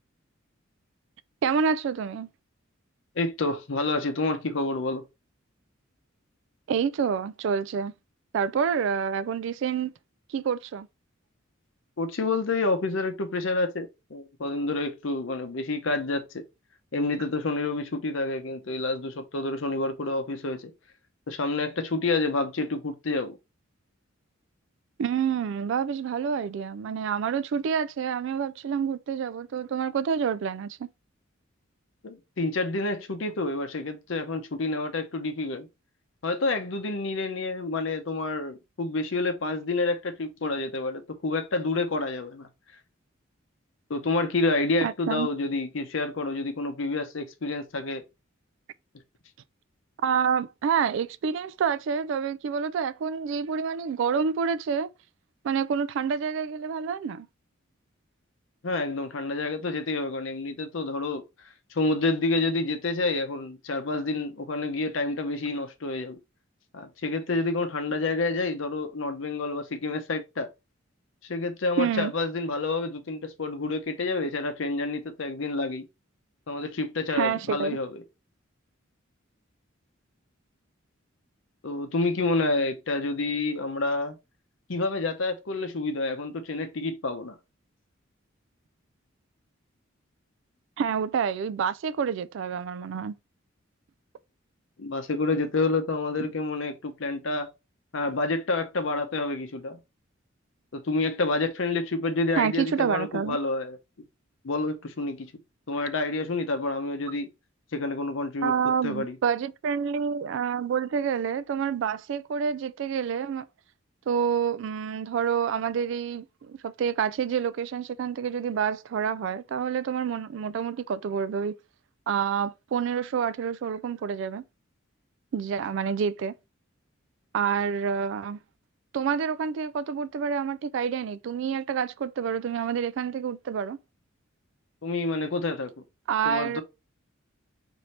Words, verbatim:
কেমন আছো তুমি? এই তো ভালো আছি। তোমার কি খবর বলো? এই তো চলছে। তারপর আহ, এখন রিসেন্ট কি করছো? করছি বলতে এই অফিসের একটু প্রেশার আছে। কদিন ধরে একটু মানে বেশি কাজ যাচ্ছে। এমনিতে তো শনি রবি ছুটি থাকে, কিন্তু এই লাস্ট দু সপ্তাহ ধরে শনিবার করে অফিস হয়েছে। তো সামনে একটা ছুটি আছে, ভাবছি একটু ঘুরতে যাবো। হুম, বাহ, বেশ ভালো আইডিয়া। মানে আমারও ছুটি আছে, আমিও ভাবছিলাম ঘুরতে যাব। তো তোমার কোথায় যাওয়ার প্ল্যান আছে? তিন চার দিনের ছুটি তো, এবার সেক্ষেত্রে এখন ছুটি নেওয়াটা একটু ডিফিকাল্ট। হয়তো এক দুদিন নিয়ে নিয়ে মানে তোমার খুব বেশি হলে পাঁচ দিনের একটা ট্রিপ করা যেতে পারে, তো খুব একটা দূরে করা যাবে না। তো তোমার কি আইডিয়া একটু আচ্ছা। দাও, যদি কি শেয়ার করো, যদি কোনো প্রিভিয়াস এক্সপিরিয়েন্স থাকে। আহ হ্যাঁ, এক্সপিরিয়েন্স তো আছে, তবে কি বলতো, এখন যে পরিমাণে গরম পড়েছে, মানে কোনো ঠান্ডা জায়গায় গেলে ভালো হয় না? হ্যাঁ, একদম ঠান্ডা জায়গা তো যেতেই হবে, কারণ এমনিতে তো ধরো সমুদ্রের দিকে যদি যেতে চাই এখন, চার পাঁচ দিন ওখানে গিয়ে টাইমটা বেশি নষ্ট হয়ে যাবে। আর সেক্ষেত্রে যদি কোনো ঠান্ডা জায়গায় যাই, ধরো নর্থ বেঙ্গল বা সিকিমের সাইডটা, সেক্ষেত্রে আমার হুম। চার পাঁচ দিন ভালোভাবে দু তিনটা স্পট ঘুরে কেটে যাবে। এছাড়া ট্রেন জার্নিতে তো একদিন লাগেই। তো আমাদের ট্রিপটা হ্যাঁ, সেটাই। ভালোই হবে। তো তুমি কি মনে হয় একটা যদি আমরা কিভাবে যাতায়াত করলে সুবিধা হয়? এখন তো ট্রেনের টিকিট পাবো না। হ্যাঁ, ওটাই, ওই বাসে করে যেতে হবে আমার মনে হয়। বাসে করে যেতে হলে তো আমাদেরকে মনে হয় একটু প্ল্যানটা, বাজেটটাও একটা বাড়াতে হবে কিছুটা। তো তুমি একটা বাজেট ফ্রেন্ডলি ট্রিপের যদি হ্যাঁ, আইডিয়া দিতে কিছুটা পারো বাড়াতে খুব হবে। ভালো হয়। বলো, একটু শুনি কিছু। তোমার একটা আইডিয়া শুনি, তারপর আমিও যদি সেখানে কোনো কন্ট্রিবিউট করতে পারি। বাজেট ফ্রেন্ডলি বলতে গেলে তোমার বাসে করে যেতে গেলে উম, তো উম, ধরো আমাদের এই সব থেকে কাছে যে লোকেশন, সেখান থেকে যদি বাস ধরা হয় তাহলে তোমার মন- মোটামুটি কত পড়বে? ওই আহ পনেরোশো আঠেরোশো ওরকম পড়ে যাবে, যা মানে যেতে। আর আহ, তোমাদের ওখান থেকে কত পড়তে পারে আমার ঠিক আইডিয়া নেই। তুমি একটা কাজ করতে পারো, তুমি আমাদের এখান থেকে উঠতে পারো। তুমি মানে কোথায় থাকো? তোমার আর দ-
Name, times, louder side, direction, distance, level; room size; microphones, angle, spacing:
voice 1, 1.4-2.3 6.7-7.9 8.3-9.9 10.3-10.9 25.0-30.9 44.8-45.3 50.0-54.9 55.4-57.3 71.8-72.1 77.1-77.8 90.8-93.1 102.4-103.4 108.4-113.5 114.1-121.6 122.1-124.4 125.3-126.3 127.3-128.4 128.9-133.8 136.1-136.6, right 7 dB, 65° right, 0.3 m, -28 dB
voice 2, 3.2-5.0 12.0-16.4 16.9-20.7 21.3-23.4 32.0-35.7 36.2-42.5 43.9-48.0 58.6-61.2 61.7-66.2 66.7-70.5 71.2-75.9 76.5-78.0 81.6-84.2 84.7-87.4 94.8-97.5 97.9-99.8 100.7-103.8 104.4-105.3 105.7-107.3 107.7-108.5 108.8-109.2 134.8-135.8 136.2-136.6, left 3 dB, 70° left, 0.7 m, -28 dB
3.2 x 2.7 x 4.2 m
head